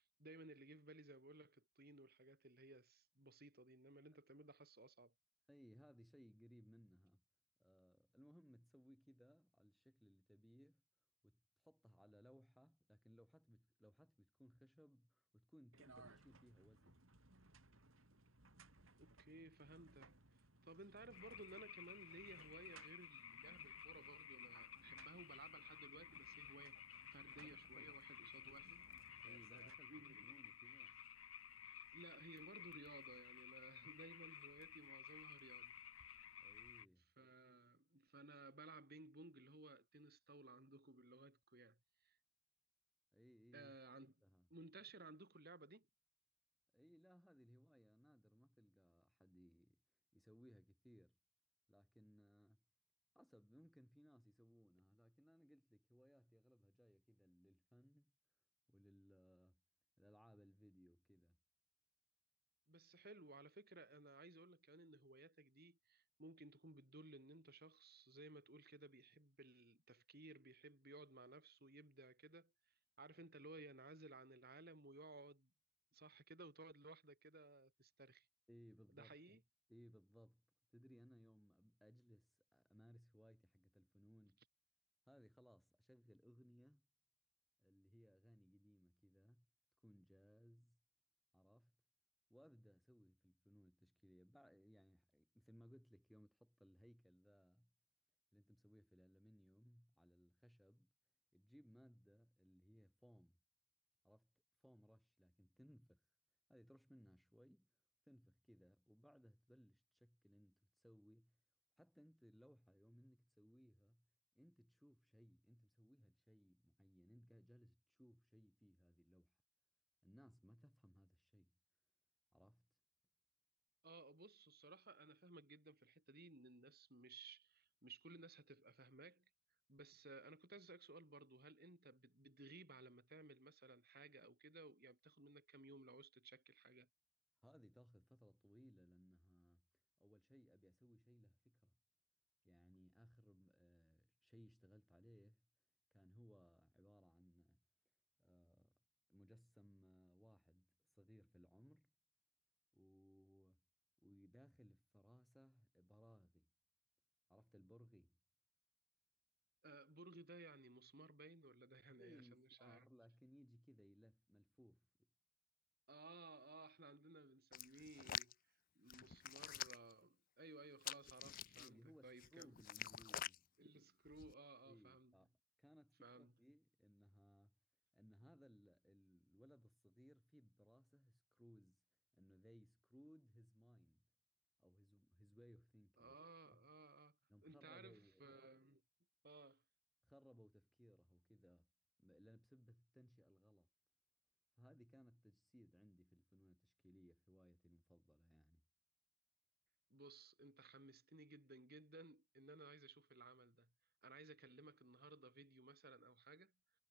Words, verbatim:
دايما اللي جه في بالي زي ما بقول لك الطين والحاجات اللي هي س- بسيطة دي، انما اللي انت بتعمله ده حاسه اصعب. اي هذه شيء قريب منها. آه المهم تسوي كذا على الشكل اللي تبيه، وتحطها على لوحة، لكن لوحات بت... لوحات بتكون خشب، وتكون تقدر تشيل فيها وزن. اوكي فهمتك. طب انت عارف برضو ان انا كمان ليا هواية غير لعب الكورة، برضو انا بحبها وبلعبها لحد دلوقتي، بس هي هواية فردية شوية، واحد قصاد واحد. اي لا دخل فيها جنون وكذا. لا هي برضو رياضة يعني، انا دايما هواياتي معظمها رياضة. اي ف... فانا بلعب بينج بونج، اللي هو تنس طاولة عندكم بلغتكم يعني. اي اي آه عن... شفتها. منتشر عندكم اللعبة دي؟ اي لا هذه الهواية نادر ما تلقى أحد ي- يسويها كثير، لكن آه، حسب، ممكن في ناس يسوونها، لكن أنا قلت لك هواياتي أغلبها جاية كذا للفن وللألعاب الفيديو كذا. بس حلو على فكرة، أنا عايز أقول لك كمان إن هواياتك دي ممكن تكون بتدل إن أنت شخص زي ما تقول كده بيحب التفكير، بيحب يقعد مع نفسه يبدع كده. عارف أنت اللي هو ينعزل عن العالم ويقعد، صح كده، وتقعد لوحدك كده تسترخي. اي ده بالضبط. حقيقي؟ اي بالضبط. تدري أنا يوم أب- أجلس أمارس هوايتي حقت الفنون هذه، خلاص أشغل أغنية اللي هي أغاني قديمة كذا، تكون جاز، عرفت، وأبدأ أسوي في الفنون التشكيلية بعد، يعني مثل ما قلت لك يوم تحط الهيكل ذا اللي أنت مسويه في الألمنيوم على الخشب، تجيب مادة اللي هي فوم، عرفت، فوم رش، لكن تنفخ، هذه ترش منها شوي، تنفخ كذا، وبعدها تبلش تشكل أنت وتسوي. حتى أنت اللوحة يوم إنك تسويها، أنت تشوف شيء، أنت مسويها لشيء معين، أنت قاعد جالس تشوف شيء في هذه اللوحة، الناس ما تفهم هذا الشيء، عرفت. اه بص الصراحة أنا فاهمك جدا في الحتة دي، إن الناس مش مش كل الناس هتبقى فاهماك. بس آه، أنا كنت عايز أسألك سؤال برضو، هل أنت بت- بتغيب على ما تعمل مثلا حاجة أو كده، يعني بتاخد منك كام يوم لو عوزت تشكل حاجة؟ هذه تاخذ فترة طويلة، لأنها أول شيء أبي أسوي شيء له فكرة. يعني آخر آه، شيء اشتغلت عليه كان هو عبارة عن آه، مجسم آه، واحد صغير في العمر، و... وداخل في راسه براغي، عرفت البرغي؟ آه، برغي ده يعني مسمار باين ولا ده يعني إيه؟ زي عشان مش عارف. المسمار لكن يجي كذا يلف ملفوف. اه اه احنا عندنا بنسميه مسمار. آه ايوه ايوه خلاص عرفت إيه اللي فهمتك، هو طيب سكرو كم. بالإنجليزي. السكرو اه اه اي فهمت. كانت فهمت. فكرتي انها ان هذا ال- الولد الصغير في براسه سكروز، انه they screwed his mind او his his way of thinking، اه اه اه انهم انت عارف. خربوا اه, آه. خربوا تفكيره وكذا، لان بسبب التنشئة الغلط. فهذه كانت تجسيد عندي في الفنون التشكيلية في هوايتي المفضلة يعني. بص انت حمستني جدا جدا ان انا عايز اشوف العمل ده. انا عايز اكلمك النهارده فيديو مثلا او حاجه،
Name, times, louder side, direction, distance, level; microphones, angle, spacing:
voice 1, 0.0-5.1 19.0-20.1 20.6-26.8 27.1-28.8 29.9-30.3 31.7-35.7 37.2-41.8 42.0-42.2 43.5-44.1 44.5-45.9 62.7-72.5 73.0-75.5 75.9-78.3 78.9-79.4 123.8-129.3 129.7-136.9 159.6-162.9 165.9-168.4 168.8-172.5 173.6-175.1 176.0-176.3 186.0-187.2 187.4-188.8 189.2-189.6 199.9-203.7 204.0-206.5, right 2 dB, 45° right, 4.2 m, -60 dB
voice 2, 5.5-7.2 7.6-10.8 11.2-17.0 27.4-28.0 29.2-31.0 36.4-37.0 43.1-43.8 44.2-44.5 46.7-49.8 50.1-51.2 51.7-52.6 53.1-58.1 58.7-59.6 60.0-61.4 78.5-79.2 79.7-80.4 80.7-84.4 85.1-86.9 87.6-89.5 89.8-90.8 91.3-91.7 92.3-97.7 98.3-100.9 101.3-103.4 104.0-104.3 104.6-106.0 106.5-107.7 108.1-111.4 111.8-114.1 114.3-119.4 120.0-121.5 122.3-122.7 137.4-139.7 140.0-141.8 142.4-145.5 145.9-147.6 148.2-148.7 149.1-151.9 152.7-153.6 154.0-156.5 157.3-158.2 161.9-164.9 171.6-173.5 174.6-175.3 175.6-177.5 177.9-181.8 182.1-184.0 184.6-186.2 186.5-186.7 187.3-188.4 190.0-191.7 192.0-193.7 194.6-198.6, equal, ahead, 2.3 m, -67 dB
sound 1, 15.7-29.7, right 3 dB, 70° right, 5.4 m, -67 dB
sound 2, 21.1-36.9, left 9 dB, 75° left, 2.5 m, -57 dB
Hands, 167.5-168.3 168.9-169.9 170.8-171.7 172.2-173.4 174.1-174.3, left 10 dB, 40° left, 0.5 m, -48 dB
head